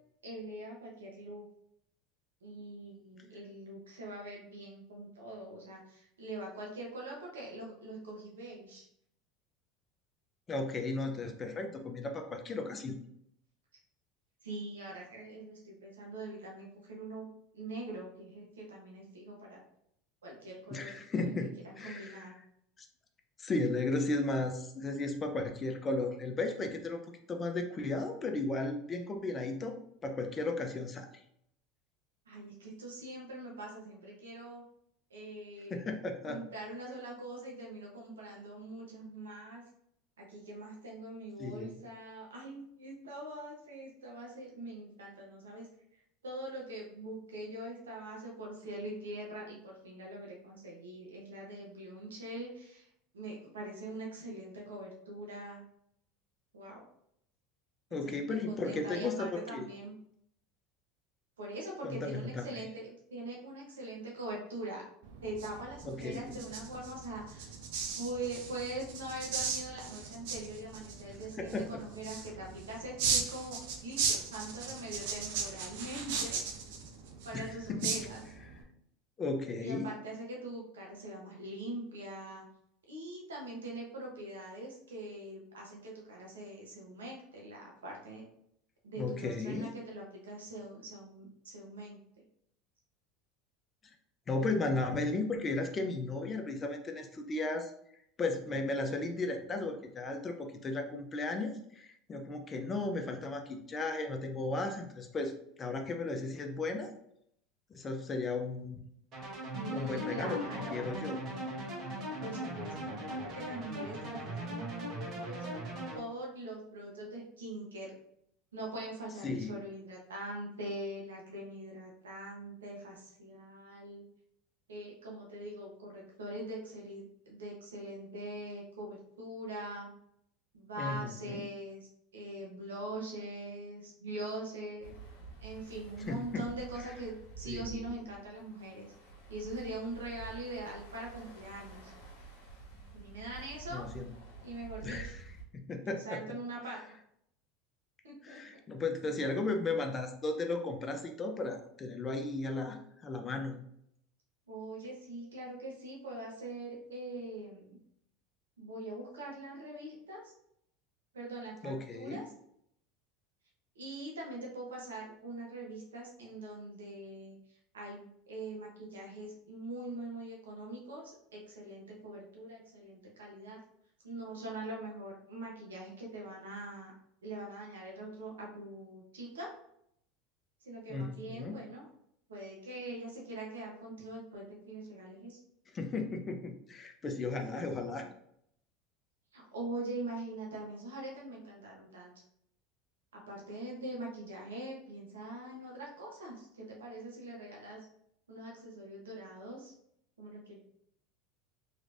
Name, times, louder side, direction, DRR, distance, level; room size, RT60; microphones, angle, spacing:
voice 1, 0.2-1.4 2.4-8.9 14.4-17.3 17.5-19.6 20.2-22.3 32.3-34.6 35.1-35.8 36.2-39.6 40.2-55.6 56.5-56.8 58.0-59.9 61.4-64.8 65.2-67.5 68.0-76.4 77.2-78.2 79.6-82.4 82.9-88.2 88.8-92.0 109.5-111.1 112.2-115.4 115.9-117.9 118.5-124.0 124.7-129.9 130.5-131.9 132.1-134.9 135.4-138.9 139.3-141.9 142.9-143.9 144.4-145.1 145.8-147.0 148.0-148.4 154.5-157.8 158.6-160.3 161.1-162.2 163.7-167.4 167.7-173.6 174.0-176.9 177.2-179.5 180.6-181.9 182.3-185.4 187.1-188.1 189.3-192.1 193.1-197.9 198.3-199.7 200.2-200.6, right 1 dB, 90° right, -1 dB, 1.0 m, -43 dB
voice 2, 10.5-13.0 20.7-22.3 22.8-22.9 23.4-29.8 30.0-31.1 35.7-36.4 41.4-41.7 57.9-59.7 61.8-62.5 65.8-66.4 71.4-71.8 77.3-78.1 79.2-79.9 89.0-89.7 94.3-97.7 98.2-105.3 105.6-106.9 107.7-108.8 109.7-111.2 119.2-119.5 130.8-131.4 136.1-136.5 137.5-137.9 143.7-144.1 144.8-145.1 145.5-146.2 148.2-153.6 161.6-162.3 180.9-181.6 185.7-188.1, left 2 dB, 30° left, 5 dB, 0.6 m, -35 dB
sound 1, 65.0-78.6, right 6 dB, 70° right, 0.5 m, -38 dB
sound 2, 109.1-116.0, right 1 dB, 50° right, 1.4 m, -39 dB
sound 3, 134.8-145.4, right 4 dB, 85° left, 0.8 m, -49 dB
3.1 x 3.1 x 2.6 m, 0.72 s
hypercardioid pair, 85°, 0 cm